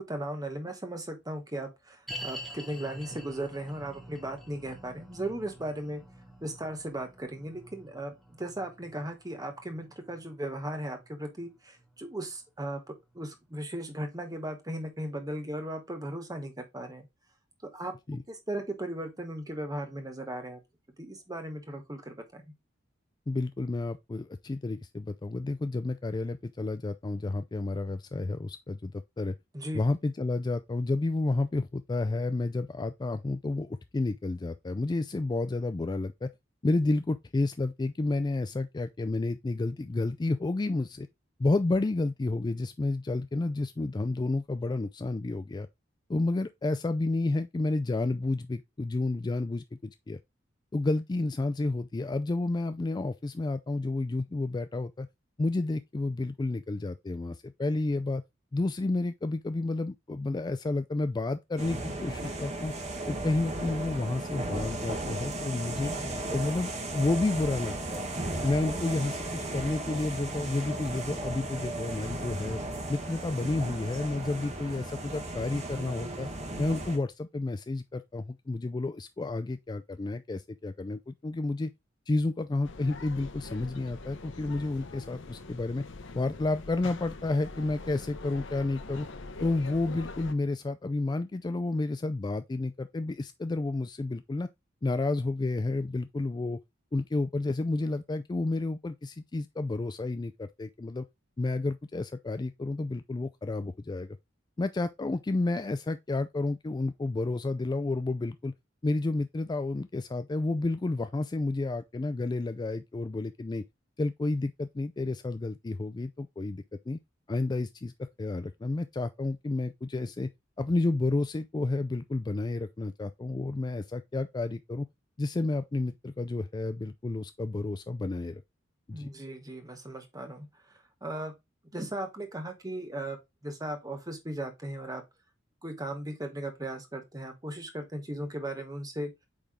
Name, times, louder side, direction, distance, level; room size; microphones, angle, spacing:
voice 1, 0.0-6.0 6.4-17.1 17.7-17.9 18.3-20.6 21.0-22.5 29.5-29.8 65.7-66.2 128.9-130.5 131.0-131.4 131.7-133.2 133.4-135.0 135.6-139.1, right 1 dB, 20° right, 1.4 m, -37 dB
sound 1, 2.1-13.4 13.6-13.7 14.4-14.5, equal, ahead, 1.3 m, -48 dB
voice 2, 23.3-29.4 29.7-36.3 36.6-41.1 41.4-45.7 46.1-50.2 50.7-55.1 55.4-58.2 58.5-62.7 63.1-66.0 66.3-68.0 68.4-72.6 72.9-76.3 76.6-81.7 82.1-85.8 86.1-89.1 89.4-94.5 94.8-96.6 96.9-101.0 101.4-104.2 104.6-108.5 108.8-113.6 114.0-117.0 117.3-120.3 120.6-124.9 125.2-128.4 128.9-129.1, left 2 dB, 20° left, 0.3 m, -31 dB
sound 2, 61.6-77.0, right 1 dB, 35° right, 1.6 m, -35 dB
sound 3, 82.6-90.3, left 3 dB, 65° left, 0.8 m, -43 dB
8.5 x 3.5 x 3.7 m
head